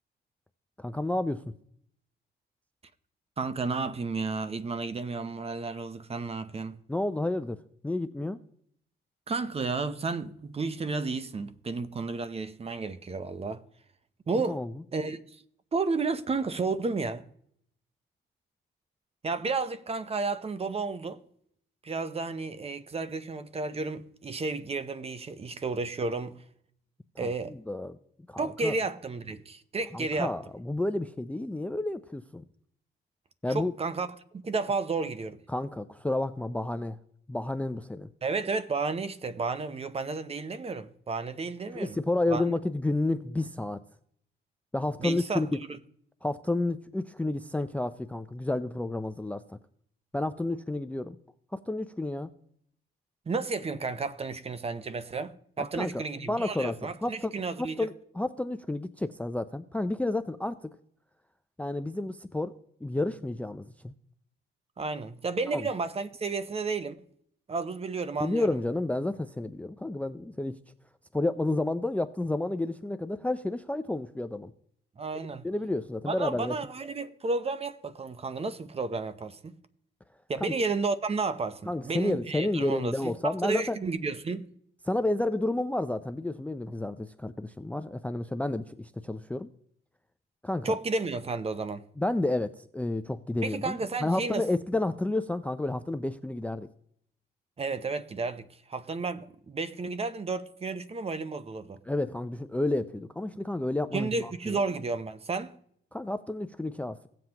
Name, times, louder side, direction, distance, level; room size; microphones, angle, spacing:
voice 1, 0.8-1.4 6.9-7.6 7.8-8.4 14.5-14.7 27.2-28.0 28.3-28.7 29.9-32.4 33.4-33.7 35.5-37.0 37.3-38.1 41.7-43.8 44.7-45.6 46.2-49.6 50.1-51.2 51.5-52.3 55.6-57.3 57.6-60.6 61.6-62.5 62.8-63.9 65.5-65.7 68.2-70.6 71.1-74.5 75.4-76.6 80.4-80.5 81.7-83.8 84.9-89.5 90.4-90.8 92.0-96.7 101.9-104.6 105.9-107.1, left 2 dB, 5° left, 0.4 m, -31 dB
voice 2, 3.4-6.8 9.3-13.6 14.3-14.6 14.9-15.2 15.7-17.2 19.2-21.2 21.8-26.3 27.2-27.5 28.4-30.3 33.5-34.1 34.4-35.4 38.2-42.0 42.3-42.4 45.0-45.8 53.3-57.9 64.8-67.0 67.5-68.5 75.0-75.5 76.1-79.5 80.3-84.5 90.6-91.8 93.4-94.4 97.6-101.8 103.9-105.5, right 3 dB, 30° right, 0.7 m, -32 dB
17.0 x 7.6 x 2.9 m
cardioid pair, 90°, 20 cm